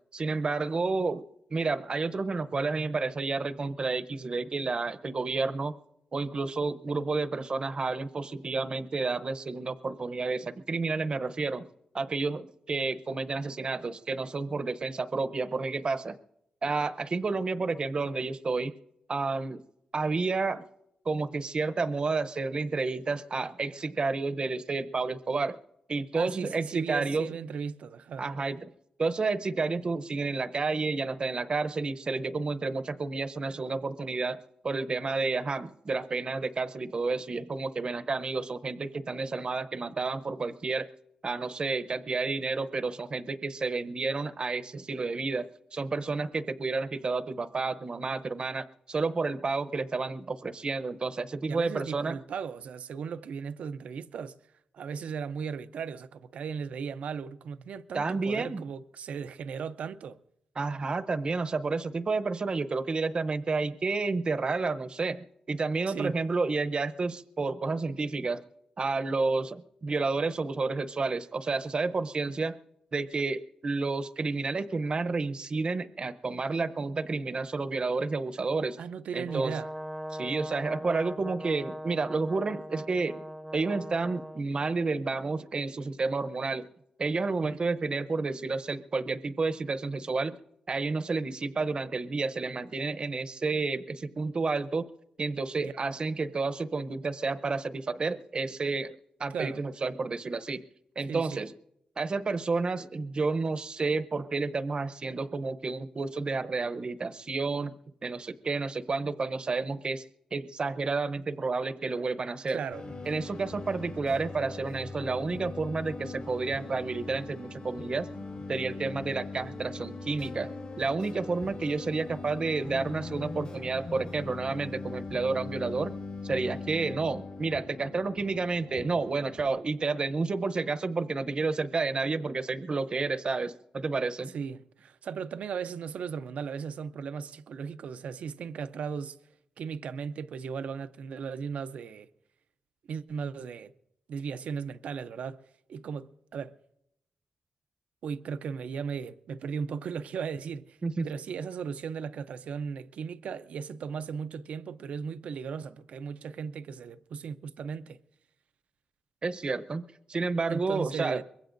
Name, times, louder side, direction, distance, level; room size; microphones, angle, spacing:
voice 1, 0.1-1.2 1.5-5.7 6.1-11.7 11.9-16.2 16.6-18.7 19.1-19.6 19.9-20.6 21.0-25.6 25.9-27.3 28.2-28.7 29.0-40.9 41.2-52.2 57.9-58.6 60.6-68.4 68.8-72.6 72.9-78.8 79.1-79.6 80.1-83.2 83.5-86.7 87.0-90.4 90.7-94.9 95.2-100.6 101.0-101.5 102.0-107.7 108.0-110.0 110.3-112.6 113.1-118.1 118.5-120.5 120.8-126.0 126.2-134.3 150.8-151.1 159.2-159.8 160.1-161.2, right 3 dB, 45° right, 0.7 m, -30 dB
voice 2, 26.1-28.3 51.5-54.4 54.7-60.2 65.9-66.2 78.8-79.7 87.4-87.6 95.6-95.7 99.3-99.6 101.1-101.4 112.5-112.9 134.3-139.2 139.6-142.1 142.9-143.7 144.1-146.5 148.0-150.8 151.0-158.0 160.5-161.2, right 6 dB, 85° right, 0.6 m, -37 dB
Brass instrument, 79.3-84.4, equal, ahead, 0.8 m, -40 dB
Orange treasure - experimental electronic music, 112.7-129.5, left 3 dB, 70° left, 5.8 m, -41 dB
24.0 x 21.5 x 2.6 m
cardioid pair, 80°, 2 cm